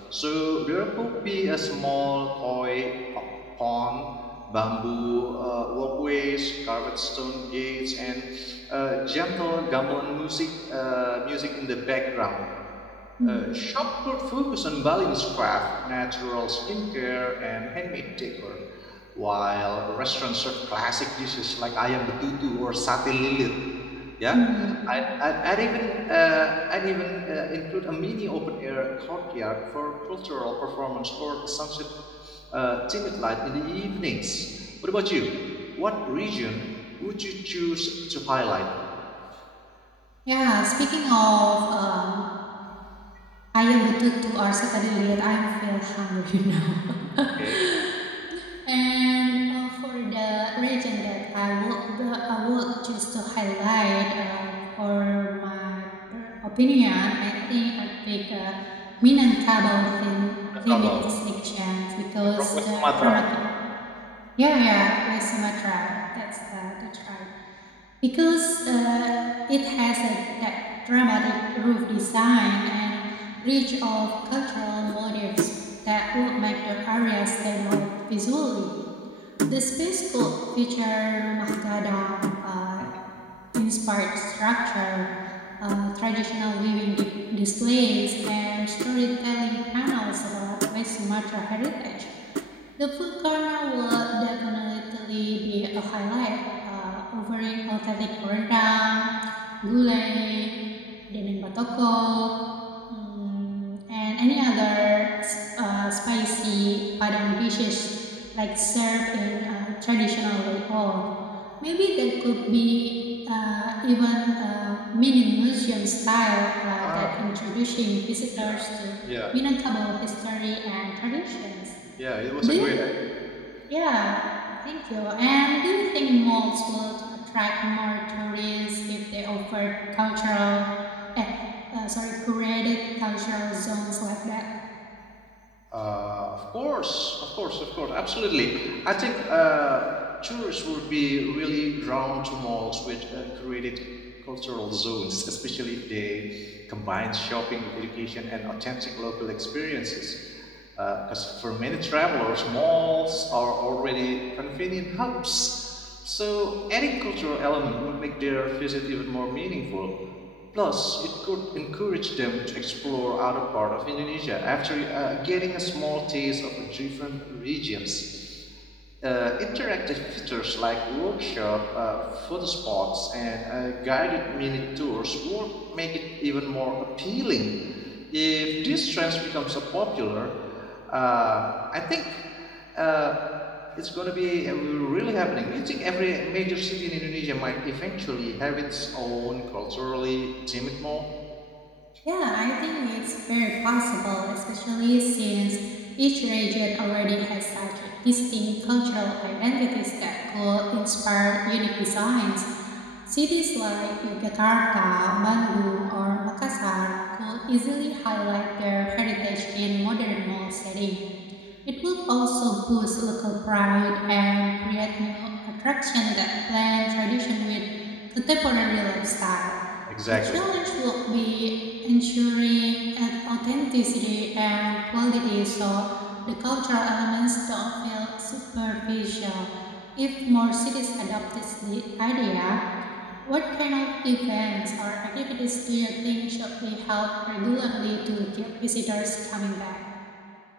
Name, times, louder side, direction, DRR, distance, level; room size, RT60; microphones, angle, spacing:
voice 1, 0.1-3.0 3.6-4.1 4.5-12.4 13.2-18.6 19.2-23.5 24.2-31.8 32.2-34.5 34.8-35.3 35.8-36.6 37.0-38.6 47.4-47.7 60.5-61.1 62.4-63.2 116.8-117.1 118.4-118.7 119.0-119.3 122.0-122.9 135.7-143.7 144.3-150.1 150.8-155.5 156.0-159.9 160.5-168.4 169.0-175.5 175.7-175.9 176.2-177.5 178.1-180.3 180.6-181.4 181.7-182.2 182.7-183.2 183.8-191.0 219.9-220.4, equal, 5° right, -1 dB, 2.1 m, -28 dB
voice 2, 24.3-24.9 40.3-42.3 43.5-60.4 60.6-60.9 61.2-63.2 64.4-67.3 68.0-69.1 69.5-70.5 70.8-75.5 75.8-78.7 79.5-82.9 83.5-85.3 85.6-92.1 92.8-96.4 96.7-99.1 99.6-100.5 101.1-102.3 102.9-107.9 108.3-111.0 111.6-112.9 113.3-119.0 119.3-121.7 122.4-122.7 123.7-124.2 124.6-127.0 127.3-130.7 131.2-131.4 131.7-134.4 192.1-206.9 207.2-211.0 211.7-215.3 215.6-217.9 218.2-219.6 220.3-221.5 221.8-229.7 230.0-232.6 233.3-239.8, right 1 dB, 25° right, -1 dB, 1.8 m, -25 dB
sound 1, 74.9-75.1 75.4-75.7 77.0-78.0 79.4-79.9 80.2-80.5 81.5-81.6 82.2-82.4 83.5-83.9 85.7-85.8 87.0-87.1 88.2-88.4 88.8-88.9 89.9-90.0 90.3-90.8 91.6-91.7 92.0-92.1 92.4-92.5 93.9-94.1, right 3 dB, 60° right, 0.6 m, -29 dB
27.0 x 18.0 x 6.3 m, 2.7 s
head